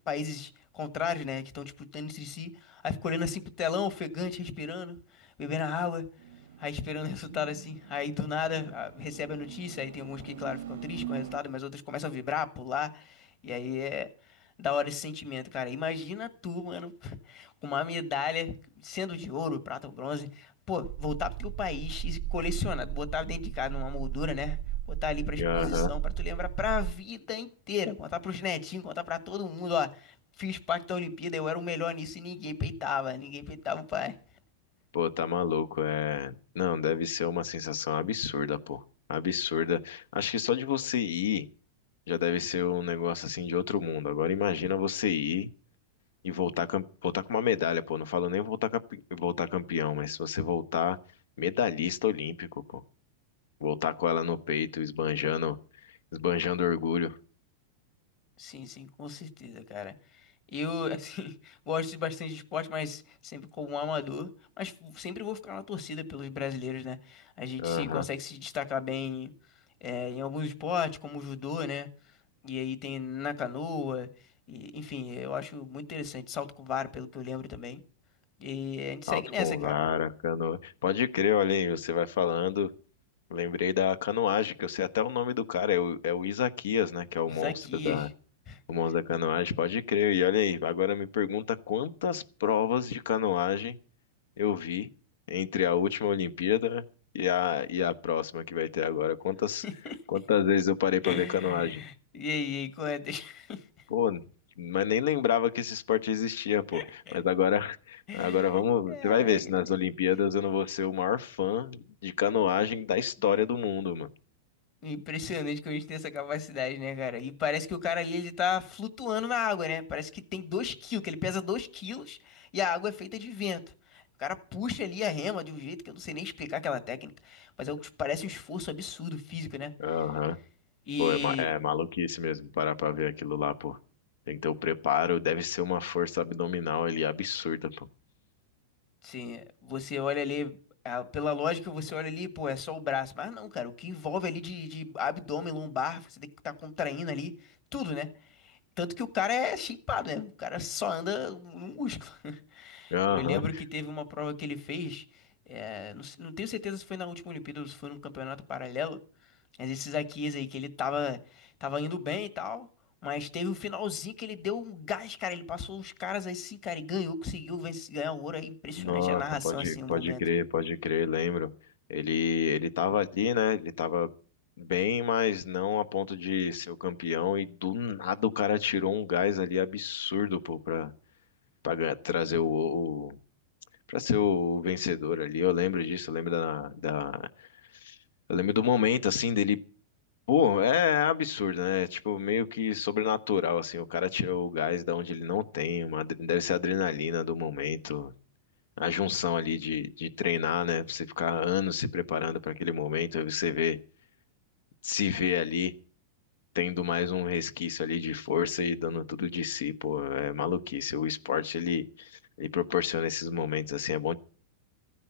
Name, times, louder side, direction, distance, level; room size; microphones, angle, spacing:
voice 1, 0.1-6.1 6.6-24.6 24.9-34.1 58.4-59.9 60.5-64.3 64.6-69.3 69.8-71.9 72.4-74.1 74.5-77.8 78.4-79.9 87.3-88.1 88.5-88.6 99.6-100.0 101.0-103.6 106.7-107.2 108.1-108.5 108.9-109.5 114.8-123.6 123.9-129.7 130.9-131.5 139.0-140.6 140.8-148.1 148.4-155.2 155.5-159.0 159.6-162.7 163.0-170.2, left 7 dB, 30° left, 1.3 m, -34 dB
sound 1, 6.2-11.4, right 13 dB, 80° right, 1.0 m, -43 dB
sound 2, 20.8-26.9, right 13 dB, 35° right, 0.6 m, -34 dB
voice 2, 25.3-25.9 34.9-38.8 39.1-41.5 42.1-45.5 46.2-51.0 51.4-52.8 53.6-55.6 56.1-57.2 67.6-68.0 79.1-82.7 83.3-88.1 88.7-93.8 94.4-94.9 95.3-96.8 97.1-99.6 100.1-101.8 103.9-104.2 104.6-114.1 129.8-130.4 131.0-133.8 134.3-137.9 152.9-153.4 168.8-171.5 171.9-174.1 174.6-180.9 181.6-183.2 183.9-187.5 187.8-188.0 188.3-189.6 190.3-198.1 198.8-203.8 204.8-205.7 206.5-214.2, left 9 dB, 75° left, 1.1 m, -28 dB
15.0 x 10.0 x 7.2 m
supercardioid pair, 175°, 0 cm